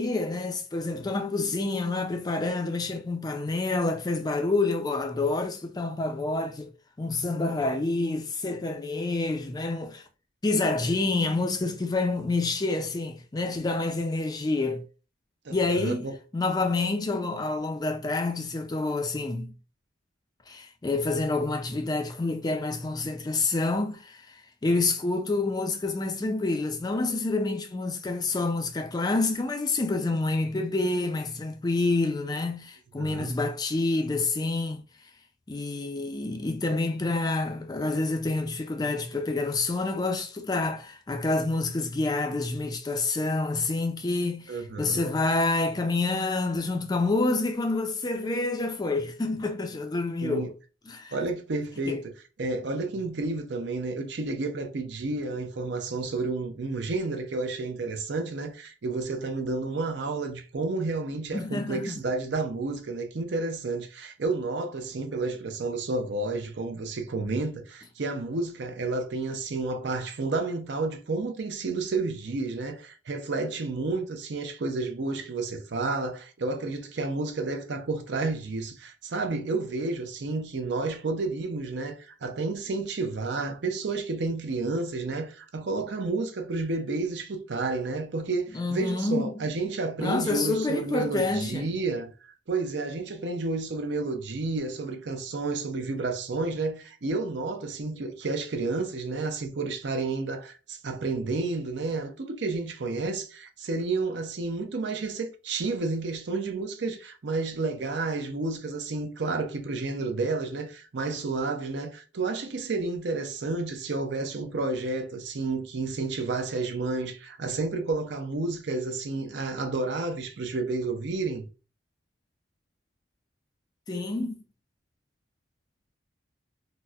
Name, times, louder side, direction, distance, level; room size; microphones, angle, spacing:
voice 1, 0.0-6.7 7.0-10.0 10.4-14.8 15.5-16.1 16.3-19.5 20.5-24.3 24.6-34.8 35.5-50.5 50.9-51.1 51.9-52.0 61.3-62.0 88.5-89.4 90.0-91.6 123.9-124.4, left 3 dB, 20° left, 0.4 m, -28 dB
voice 2, 15.4-16.1 33.0-33.3 44.5-45.1 50.2-50.5 51.1-52.0 52.4-92.1 92.5-121.5, right 3 dB, 60° right, 0.5 m, -31 dB
4.0 x 2.1 x 2.3 m
head